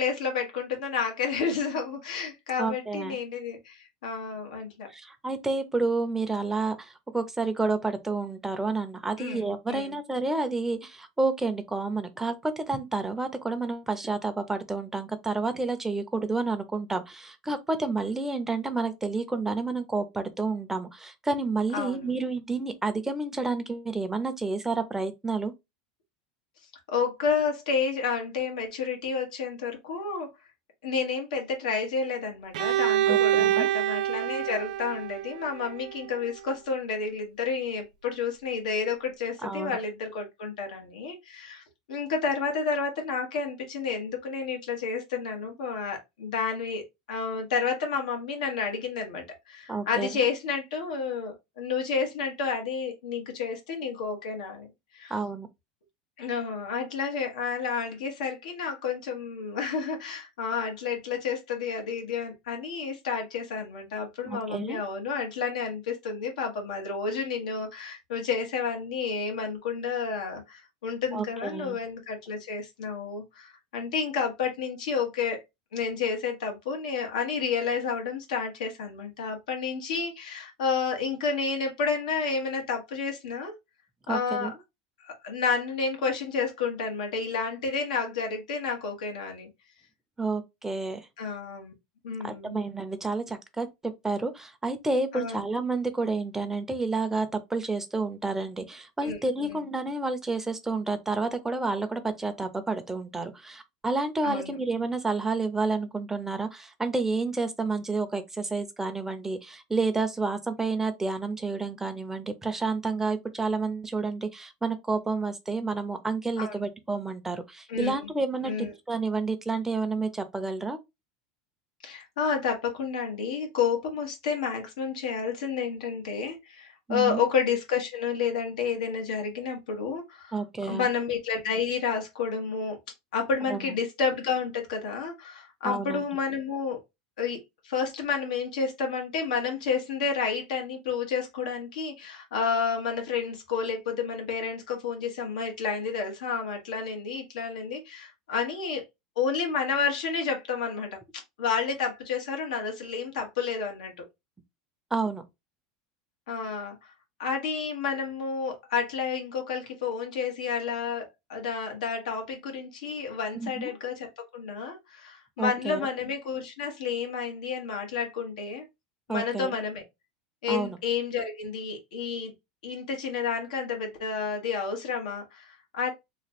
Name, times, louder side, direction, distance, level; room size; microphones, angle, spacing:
voice 1, 0.0-4.9 9.2-10.0 21.7-22.1 26.9-30.3 30.8-41.6 41.9-46.8 47.1-54.7 54.9-55.2 56.2-75.4 75.7-83.5 84.1-84.5 85.0-89.5 91.2-91.7 92.0-92.6 95.1-95.4 99.0-99.6 104.2-104.6 116.4-116.6 117.7-118.0 118.4-118.7 121.8-130.3 130.7-132.8 133.1-136.8 137.2-148.8 149.2-151.0 151.4-154.0 156.3-156.8 157.2-164.1 164.3-168.6 169.1-169.8 170.4-172.3 172.6-175.9, left 5 dB, 85° left, 1.3 m, -30 dB
voice 2, 2.6-3.2 4.9-25.5 33.1-33.7 39.4-39.8 49.7-50.1 55.1-55.5 64.2-64.8 71.1-71.8 84.1-84.5 90.2-91.1 92.2-120.8 126.9-127.2 130.3-130.9 133.5-133.7 135.6-136.0 154.9-155.2 163.3-163.7 165.4-165.9 169.1-169.5 170.5-170.8, right 3 dB, 10° right, 0.7 m, -30 dB
Bowed string instrument, 32.5-36.4, right 12 dB, 85° right, 0.4 m, -26 dB
3.1 x 2.2 x 4.3 m
supercardioid pair, 110°, 4 cm